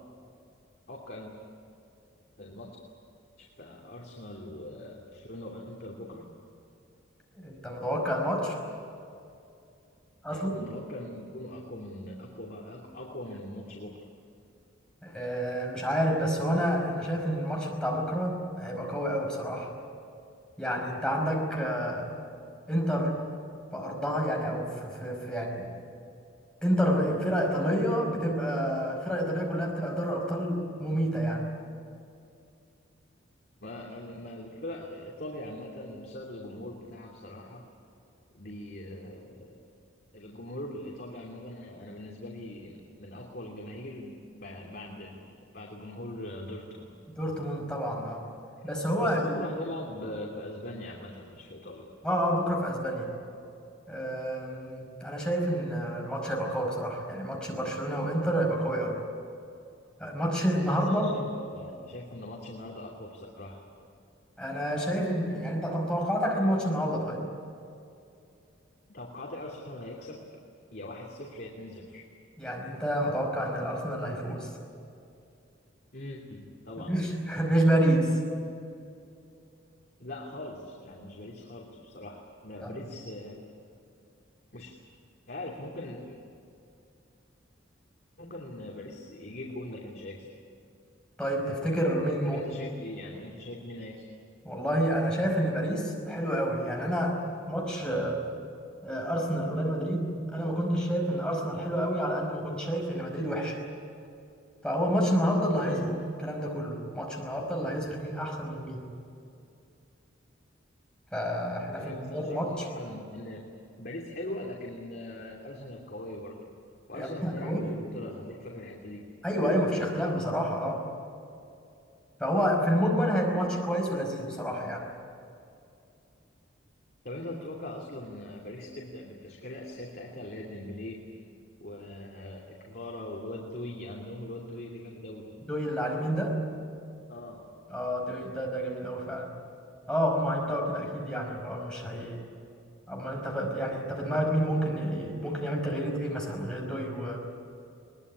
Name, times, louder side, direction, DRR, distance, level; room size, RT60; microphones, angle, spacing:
voice 1, 0.9-1.3 2.4-2.8 3.4-6.3 10.3-14.0 33.6-37.7 38.3-39.6 40.1-45.3 45.5-46.9 49.0-51.9 60.7-63.6 68.9-70.2 70.7-72.1 75.9-76.9 80.0-83.4 84.5-84.7 85.3-86.2 88.2-90.3 92.2-94.1 105.6-105.9 111.8-113.5 113.8-116.4 116.9-119.1 127.0-131.0 131.6-135.3 137.1-137.4, left 1 dB, 50° left, -1 dB, 2.8 m, -41 dB
voice 2, 7.3-8.6 10.2-10.7 15.0-19.7 20.6-22.2 22.7-23.2 23.7-25.7 26.6-31.5 47.1-48.3 48.6-49.3 52.0-53.1 53.9-59.0 60.0-61.1 64.4-67.2 72.4-74.5 76.9-78.2 82.6-82.8 91.2-92.4 94.4-97.2 97.5-98.2 98.8-103.6 104.6-105.9 106.2-108.8 111.1-112.5 116.9-117.8 119.2-120.8 122.2-124.9 135.5-136.4 137.7-139.3 139.9-142.2 142.9-147.2, equal, 5° left, -1 dB, 5.1 m, -29 dB
22.0 x 20.5 x 9.8 m, 2.6 s
head